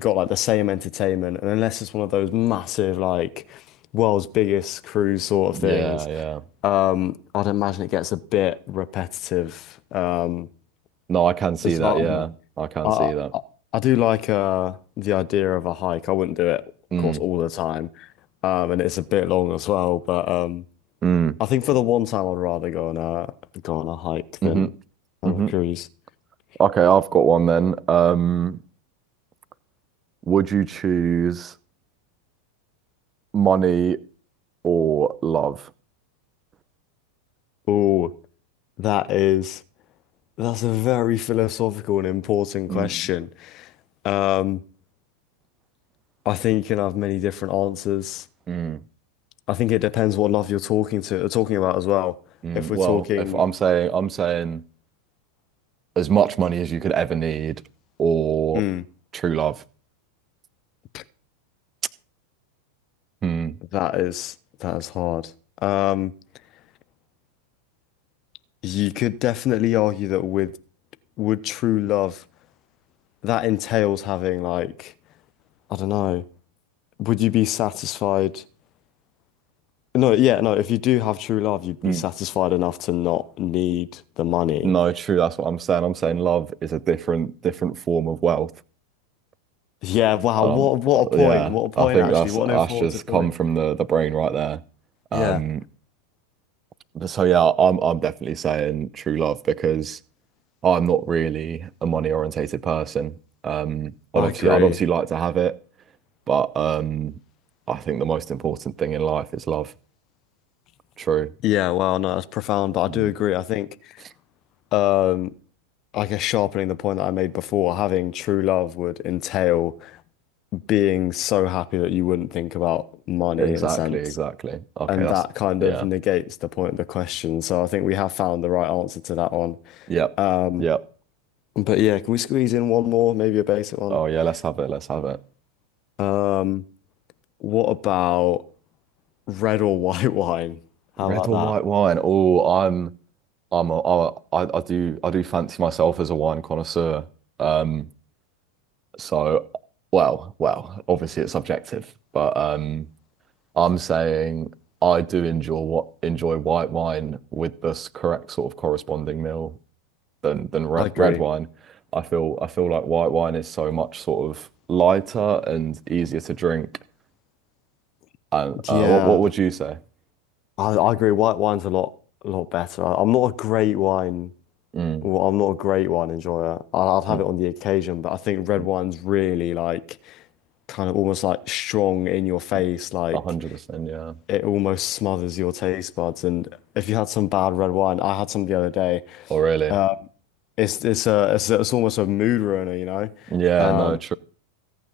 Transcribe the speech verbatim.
got like the same entertainment, and unless it's one of those massive like world's biggest cruise sort of things, yeah, yeah. Um, I'd imagine it gets a bit repetitive. Um, no, I can see that. Yeah, I can I, see that. I, I do like uh, the idea of a hike. I wouldn't do it, of mm. course, all the time, um, and it's a bit long as well. But um, mm. I think for the one time, I'd rather go on a go on a hike than mm-hmm. have mm-hmm. a cruise. Okay, I've got one then. Um, would you choose money or love? Oh, that is that's a very philosophical and important question. Mm. Um, I think you can have many different answers. Mm. I think it depends what love you're talking to, talking about as well. Mm. If we're well, talking, if I'm saying, I'm saying, as much money as you could ever need, or mm. true love. Mm. That is that is hard. Um, you could definitely argue that with with true love, that entails having like, I don't know, would you be satisfied? No, yeah, no, if you do have true love, you'd be Mm. satisfied enough to not need the money. No, true. That's what I'm saying. I'm saying love is a different different form of wealth. Yeah, wow, Um, what what a point. yeah, What a I point think actually. that's What an that's informative just come point. from the the brain right there. Yeah. Um, but so yeah, I'm I'm definitely saying true love because I'm not really a money orientated person. Um, I obviously I'd agree. obviously like to have it, but um, I think the most important thing in life is love. True. Yeah, well, no, that's profound, but I do agree. I think, um, I guess sharpening the point that I made before, having true love would entail being so happy that you wouldn't think about money in a Exactly, sense. exactly. Okay, And that's that kind of yeah. negates the point of the question. So I think we have found the right answer to that one. Yep. Um, Yep. but yeah, can we squeeze in one more, maybe a basic one? Oh yeah, let's have it. Let's have it. Um, what about red or white wine? How Red about or that? white wine? Oh, I'm, I'm a, I, I do, I do fancy myself as a wine connoisseur. Um, so, well, well, obviously it's subjective, but um, I'm saying I do enjoy what enjoy white wine with this correct sort of corresponding meal than than I red red agree. wine. I feel I feel like white wine is so much sort of lighter and easier to drink. And uh, what what Yeah, would you say? I, I agree. White wine's a lot, a lot better. I, I'm not a great wine. Mm, Well, I'm not a great wine enjoyer. I, I'd have mm, it on the occasion, but I think red wine's really like kind of almost like strong in your face. A Like hundred percent, yeah. it almost smothers your taste buds. And if you had some bad red wine, I had some the other day. Oh, really? Uh, it's it's a it's, it's almost a mood ruiner, you know. Yeah, no, Um, true.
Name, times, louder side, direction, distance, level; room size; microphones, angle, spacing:
voice 1, 0.0-3.6 3.9-6.0 6.6-10.5 11.6-12.2 12.8-13.4 13.7-16.6 17.0-18.1 18.4-20.6 21.4-23.3 23.6-24.7 25.2-25.9 37.7-38.1 38.8-39.6 40.4-43.7 44.0-44.6 46.2-48.2 49.5-52.1 52.5-53.4 58.5-58.8 60.9-61.0 63.7-64.3 64.6-65.3 65.6-66.1 68.6-70.5 71.2-72.2 73.2-74.9 75.7-76.2 77.0-78.4 79.9-84.7 89.8-93.3 95.1-95.4 104.1-104.8 111.4-113.7 114.7-115.3 115.9-120.0 120.5-124.0 124.9-129.9 130.2-130.6 131.6-134.0 136.0-136.6 137.4-138.4 139.3-140.6 141.0-141.5 160.8-161.2 168.6-169.2 170.6-171.9 172.2-174.3 175.0-180.2 180.7-183.2 184.3-189.3 189.7-189.9 190.6-193.3 193.6-194.0, left 14 dB, 35° left, 0.8 m, -23 dB
voice 2, 5.6-6.4 11.1-12.3 12.6-13.3 16.9-17.2 21.0-21.4 24.4-24.7 25.2-25.6 26.6-28.6 30.3-31.5 33.3-34.0 34.6-35.7 42.7-43.0 48.5-48.8 52.4-54.6 56.0-57.6 58.0-58.6 59.1-59.6 63.2-63.6 81.8-82.1 84.6-88.5 90.4-90.7 91.1-94.6 95.1-95.6 96.9-100.0 100.6-103.1 103.4-105.6 106.3-107.2 107.7-109.7 111.0-111.3 112.9-113.1 123.4-125.1 125.6-125.9 129.9-130.1 130.6-130.8 133.9-135.2 141.1-142.9 143.5-147.0 147.4-147.9 149.0-149.5 149.9-151.9 152.1-152.9 153.6-154.5 154.8-159.5 160.2-161.5 161.9-166.7 168.3-169.8 174.7-175.1 177.1-177.2 178.6-178.7 183.1-184.1 189.3-189.8 193.3-194.1, right 8 dB, 25° right, 0.7 m, -22 dB
17.0 x 9.1 x 5.5 m
figure-of-eight pair, 90°, 0 cm